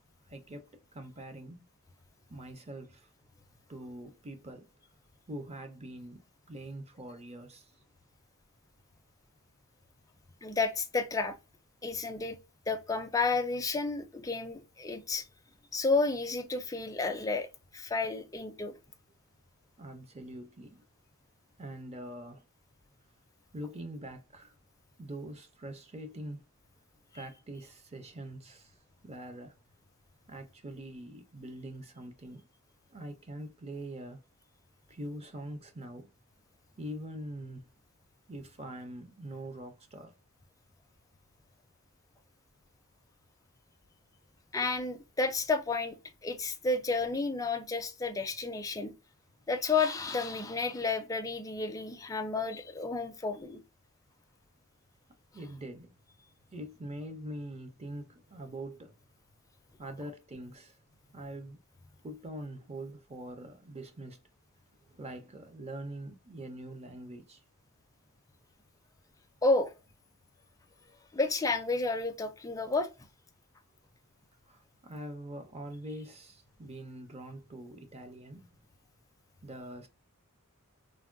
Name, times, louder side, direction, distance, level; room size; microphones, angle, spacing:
voice 1, 0.3-1.7 2.3-3.1 3.7-4.7 5.3-7.7 19.8-20.8 21.6-22.4 23.5-24.5 25.0-26.4 27.1-28.7 29.0-29.6 30.3-32.5 32.9-34.2 34.9-36.1 36.8-37.7 38.3-40.1 55.3-55.9 56.5-58.9 59.8-60.8 61.1-61.6 62.0-64.2 64.9-67.4 74.5-78.5 79.4-79.9, right 1 dB, 30° right, 0.6 m, -44 dB
voice 2, 10.4-11.4 11.8-12.4 12.7-15.3 15.7-17.5 17.7-18.7 44.5-46.0 46.2-48.9 49.5-53.6 69.4-69.7 71.1-72.9, left 3 dB, 15° left, 0.4 m, -31 dB
3.4 x 2.1 x 2.5 m
head